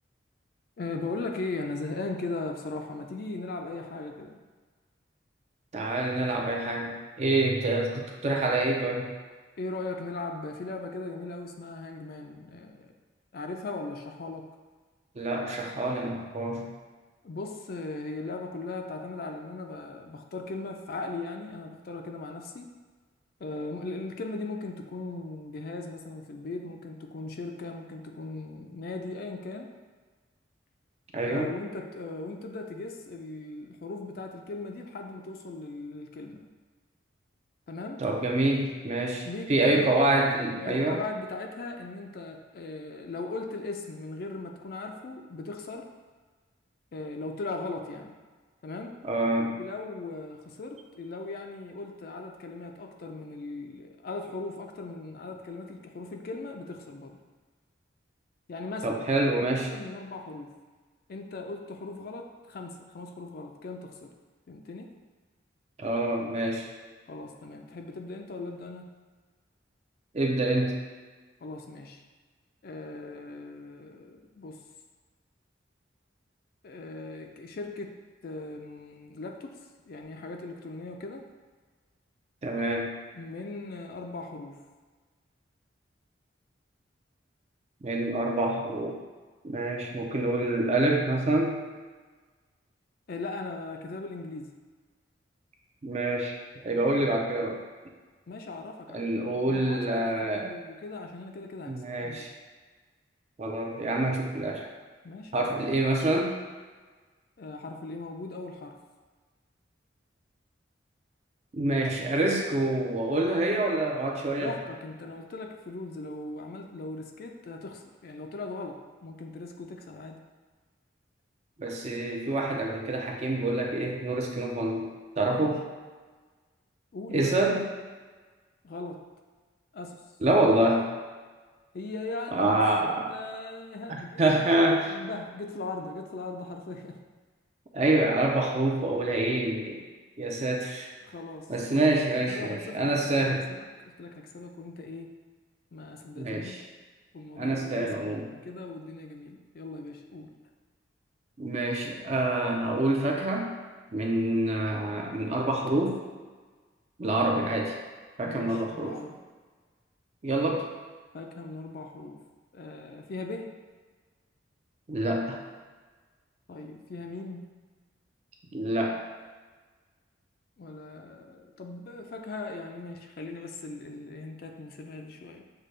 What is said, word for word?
أه بقول لك ايه، انا زهقان كده بصراحة. ما تيجي نلعب اي حاجة كده؟ تعال نلعب أي حاجة. إيه أنت كنت تقترح على إيه طيب؟ ايه رأيك نلعب في لعبة كده جميلة قوي اسمها هانج مان؟ أه عارفها ولا اشرحها لك؟ لا اشرحها لي معرفهاش. بص، أه هي اللعبة كلها بتعتمد على ان انا ب- بختار كلمة في عقلي، يعني انا بختارها كده مع نفسي. أه الكلمة دي ممكن تكون جهاز مثلا في البيت، ممكن تكون شركة، ممكن تكون نادي، ايا كان. أه أيوه. وانت ت- أه وانت تبدأ تجس الحروف بتاعت الكلمة دي لحد ما توصل لل- للكلمة. تمام. طب جميل ماشي، ليك في أي ليك قواعد؟ أيوه. القواعد بتاعتها ان انت آه، لو قلت الاسم من غير ما تكون عارفه بتخسر. آه، لو طلع غلط يعني. تمام. آه. ولو آه، خسرت، لو يعني قلت عدد كلمات اكتر من ال... عدد حروف اكتر من عدد كلمات الك- حروف الكلمة بتخسر برضه. يعني طب مثلا حلو الكلمة ماشي. مثلا من اربع حروف، انت قلت حروف غلط، خمسة خمس حروف غلط كده انت خسرت. فهمتني؟ آه ماشي. خلاص تمام. تحب تبدأ انت ولا ابدأ انا؟ ابدأ أنت. خلاص ماشي. أه بص. آه، شركة آم، لابتوبس، يعني حاجات إلكترونية وكده. تمام. من آه، أربع حروف. من أربع حروف. ماشي، ممكن نقول ألف مثلا. آه، لا، أنا كتاب الإنجليزي. ماشي، يبقى قول لي بعد كده بقى. ماشي أعرفك عادي. ما تقعدش نقول بقى تفكر آه، وكده عشان أنا كده كده هكسب. ماشي. خلاص يا عم هنشوف في الآخر. ماشي حرف هنشوف. الإيه مثلا. آه، حرف الإيه موجود أول حرف. ماشي، ريسك وأقولها هي ولا بعد شوية؟ براحتك أنت، أنا قلت لك في رولز، لو عملت لو ريسكيت هتخسر، يعني لو طلعت غلط ممكن تريسك وتكسب عادي. بس في واحد قبل كده حكيم بيقول لك ايه، نو ريسك نو فن. تعرفه؟ ماشي قول يلا. ايسر. غلط. أسوس. لا والله. هي يعني بص انت، آه. ها، جيت جنبها جنبها، جيت في العارضة، جيت في العارضة حرفيا. ايوه اربع حروف واقولها ايه. يا ساتر. خلاص بس ماشي ماشي كده ماشي واحد ماشي، صفر انا ليك. انا قلت استاهل. لك قلت لك هكسبك وانت ايه، ما صدقتنيش. ماشي. انا والموضوع بقى استاهل اسهل عموما. من كده والدنيا جميلة. يلا يا باشا قول. ماشي، آه هقول فاكهة. من آه من اربع حروف. بالعربي عادي. فاكهة من اربع ماشي حروف. بالعربي. يلا. فاكهة من اربع حروف. آه فيها ب. لا. طيب فيها ميم. لا. ولا طب فاكهة يعني، ماشي خلينا بس ال- ال- الهنتات نسيبها دي شوية.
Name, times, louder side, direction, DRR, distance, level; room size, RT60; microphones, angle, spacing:
voice 1, 0.8-4.4 9.6-12.9 13.3-14.5 17.2-22.7 23.4-29.7 31.3-36.5 37.7-38.0 39.2-39.9 40.6-45.9 46.9-48.2 48.6-48.9 49.6-57.2 58.5-59.0 59.4-60.5 61.1-64.1 64.5-64.9 67.1-68.9 71.4-72.0 72.6-74.6 76.6-77.9 78.2-79.6 79.9-81.3 83.1-84.6 93.1-94.5 98.3-102.2 105.0-105.6 107.4-108.8 114.4-120.2 125.4-125.5 126.9-127.3 128.6-129.0 129.7-130.0 131.7-134.4 134.9-137.0 141.0-145.1 145.7-146.6 147.1-150.3 158.2-159.2 161.1-162.2 162.5-163.5 166.5-167.5 170.6-175.4, left 3 dB, 50° left, 4 dB, 0.4 m, -39 dB
voice 2, 5.7-9.1 15.2-16.7 31.1-31.5 38.0-41.0 49.0-49.6 58.8-59.7 65.8-66.7 70.1-70.8 82.4-83.0 87.8-89.0 89.4-91.6 95.8-96.4 96.6-97.6 98.9-100.5 101.7-102.3 103.4-104.6 105.3-106.4 111.5-114.5 121.6-125.6 127.1-127.7 130.2-130.9 132.3-133.1 134.2-134.9 137.7-139.8 140.2-140.9 141.5-143.4 146.2-146.6 147.4-148.3 151.4-153.5 153.9-156.0 157.0-157.8 158.2-158.9 160.2-160.7 164.9-165.4 168.5-169.0, right 1 dB, 35° right, 1 dB, 0.5 m, -27 dB
6.5 x 2.2 x 3.2 m, 1.4 s
head